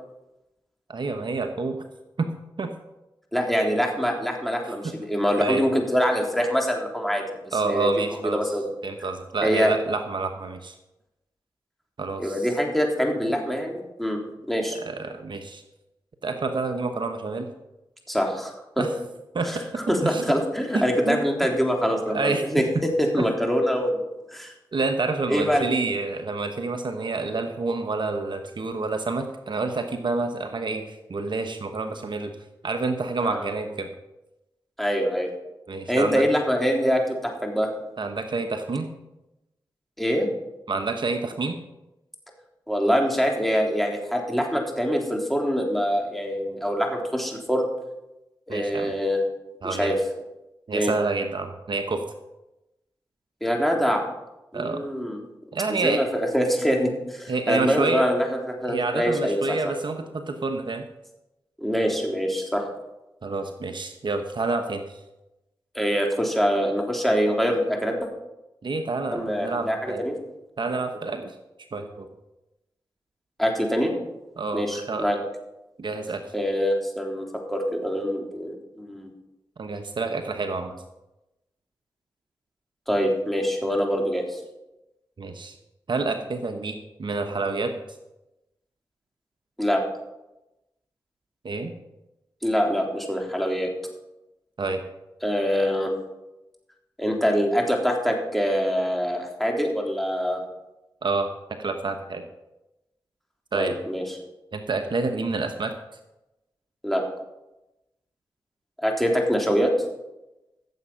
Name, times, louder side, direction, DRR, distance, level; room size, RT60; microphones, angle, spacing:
voice 1, 0.9-1.8 2.2-2.3 2.6-2.7 4.8-4.9 5.4-5.6 7.5-8.4 8.8-10.8 12.0-12.5 14.8-15.6 16.2-17.5 18.8-18.9 19.3-20.2 20.7-21.2 22.1-22.4 22.7-22.8 24.7-32.4 32.6-33.9 35.7-36.2 38.0-38.9 40.7-41.6 48.5-48.9 49.6-50.0 50.7-52.0 54.5-54.8 55.5-56.0 57.3-58.0 58.7-60.8 63.2-65.0 68.6-70.1 70.6-71.3 71.7-72.1 74.4-75.1 75.8-76.2 79.6-80.7 85.2-85.6 85.9-87.8 91.4-91.7 94.6-94.8 101.0-101.3 101.6-102.2 103.5-103.8 104.5-105.7, right 3 dB, 60° right, 6 dB, 1.1 m, -28 dB
voice 2, 3.3-7.9 8.3-8.6 9.4-9.7 12.2-14.2 14.5-14.8 18.1-18.9 19.4-19.6 19.9-24.0 24.3-24.5 25.3-25.6 33.2-33.5 34.8-35.3 35.9-37.7 40.0-40.3 42.7-47.7 48.5-49.2 49.6-50.0 50.7-50.9 53.4-54.1 54.5-55.2 55.7-59.4 61.6-62.6 65.7-68.1 69.1-70.1 73.4-73.9 74.5-75.2 76.3-79.1 82.9-84.4 89.6-89.8 92.4-93.7 95.2-95.9 97.0-100.4 103.5-104.2 106.8-107.0 108.8-109.7, equal, ahead, 1 dB, 3.5 m, -24 dB
15.0 x 7.3 x 5.8 m, 0.96 s
cardioid pair, 40°, 9 cm